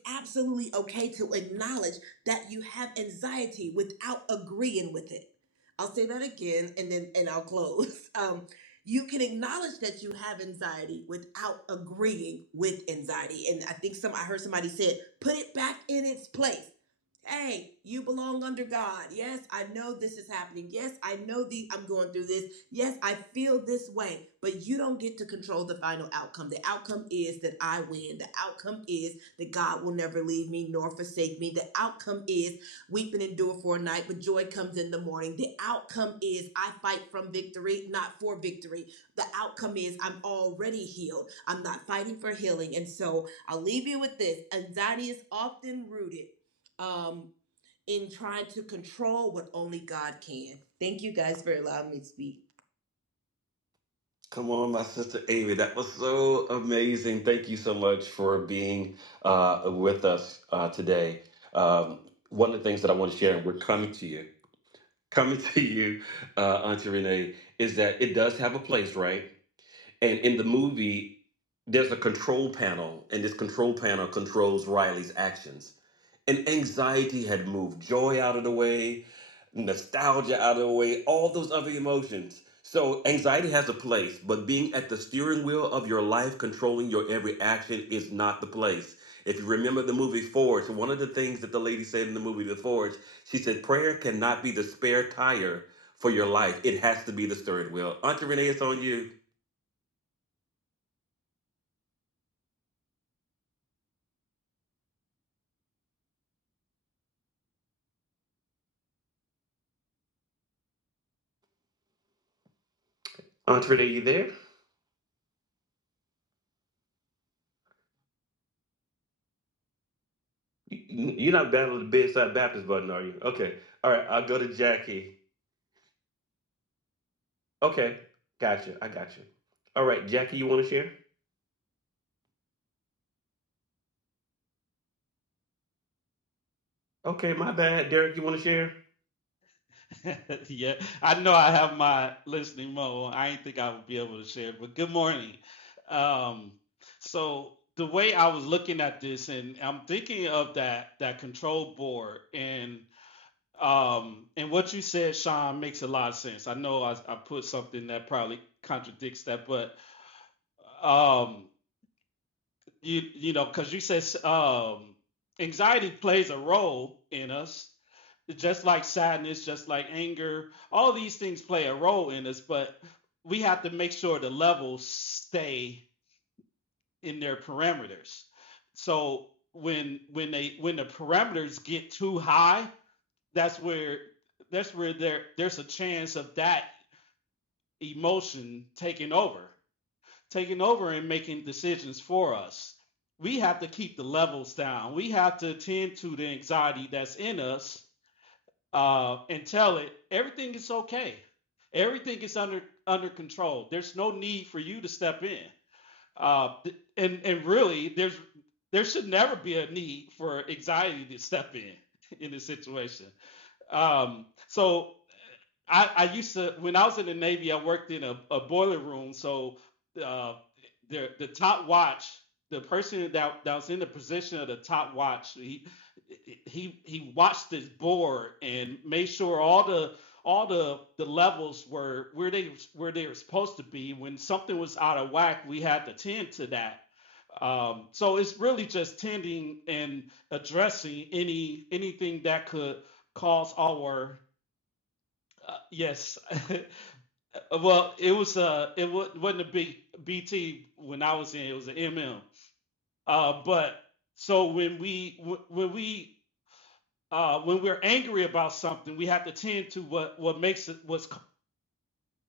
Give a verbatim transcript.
absolutely okay to acknowledge that you have anxiety without agreeing with it. I'll say that again and then and I'll close. Um, you can acknowledge that you have anxiety without agreeing with anxiety. And I think some I heard somebody said, put it back in its place. Hey, you belong under God. Yes, I know this is happening. Yes, I know the, I'm going through this. Yes, I feel this way, but you don't get to control the final outcome. The outcome is that I win. The outcome is that God will never leave me nor forsake me. The outcome is weeping endure for a night, but joy comes in the morning. The outcome is I fight from victory, not for victory. The outcome is I'm already healed. I'm not fighting for healing. And so I'll leave you with this. Anxiety is often rooted Um, in trying to control what only God can. Thank you guys for allowing me to speak. Come on, my sister Amy. That was so amazing. Thank you so much for being uh, with us uh, today. Um, one of the things that I want to share, and we're coming to you, coming to you, uh, Auntie Renee, is that it does have a place, right? And in the movie, there's a control panel, and this control panel controls Riley's actions. And anxiety had moved joy out of the way, nostalgia out of the way, all those other emotions. So anxiety has a place, but being at the steering wheel of your life, controlling your every action is not the place. If you remember the movie Forge, one of the things that the lady said in the movie The Forge, she said, prayer cannot be the spare tire for your life. It has to be the steering wheel. Auntie Renee, it's on you. Auntie Renee, you there? You- You're not battling the bedside Baptist button, are you? Okay. All right. I'll go to Jackie. Okay. Gotcha. I got you. All right. Jackie, you want to share? Okay. My bad. Derek, you want to share? Yeah, I know I have my listening mode. I didn't think I would be able to share, but good morning. Um, so the way I was looking at this, and I'm thinking of that that control board, and um, and what you said, Sean, makes a lot of sense. I know I, I put something that probably contradicts that, but um, you you know, because you said um, anxiety plays a role in us just like sadness, just like anger, all these things play a role in us, but we have to make sure the levels stay in their parameters. So when when they when the parameters get too high, that's where that's where there there's a chance of that emotion taking over, taking over and making decisions for us. We have to keep the levels down. We have to attend to the anxiety that's in us uh, and tell it everything is okay. Everything is under under control. There's no need for you to step in. Uh, and and really, there's there should never be a need for anxiety to step in in this situation. Um, so I, I used to, when I was in the Navy, I worked in a, a boiler room. So uh, the the top watch, the person that, that was in the position of the top watch, he he he watched this board and made sure all the all the the levels were where they where they were supposed to be. When something was out of whack, we had to tend to that. Um, so it's really just tending and addressing any anything that could cause our uh, yes. Well, it was uh it wa- wasn't a B, BT when I was in. It was an M M. Uh, but so when we wh- when we uh, when we're angry about something, we have to tend to what what makes it what's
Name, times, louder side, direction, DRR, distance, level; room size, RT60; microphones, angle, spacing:
voice 1, 0.0-5.2 5.8-16.6 17.2-46.2 46.8-47.3 47.9-52.3, right 3 dB, 75° right, 11 dB, 0.8 m, -32 dB
voice 2, 54.3-61.2 61.5-62.0 62.3-64.2 65.1-69.2 69.7-71.1 71.7-75.7 76.3-82.4 82.6-95.6 96.0-99.1 113.5-114.4 120.7-123.5 123.8-125.1 127.6-127.9 128.4-129.2 129.7-130.9 137.0-138.7, right 1 dB, 20° right, 7 dB, 1.1 m, -27 dB
voice 3, 140.0-146.5 147.0-147.5 147.8-153.3 153.6-158.4 158.6-160.2 160.6-161.5 162.8-164.9 165.4-167.7 168.3-172.9 173.2-175.8 177.0-179.2 179.5-182.7 183.3-184.0 184.5-186.6 187.8-189.5 190.3-192.7 193.2-197.8 198.7-201.2 201.7-205.5 206.2-206.5 207.0-208.2 208.7-211.8 212.2-214.2 214.5-214.8 215.2-215.4 215.7-219.5 220.0-220.3 220.9-222.2 222.5-225.8 226.3-236.8 237.3-240.0 240.3-242.8 243.2-244.2 245.4-246.9 247.3-249.7 250.1-252.2 253.1-253.7 254.2-256.0 257.1-261.2, left 4 dB, 25° left, 10 dB, 0.6 m, -29 dB
7.0 x 5.3 x 7.0 m, 0.41 s
head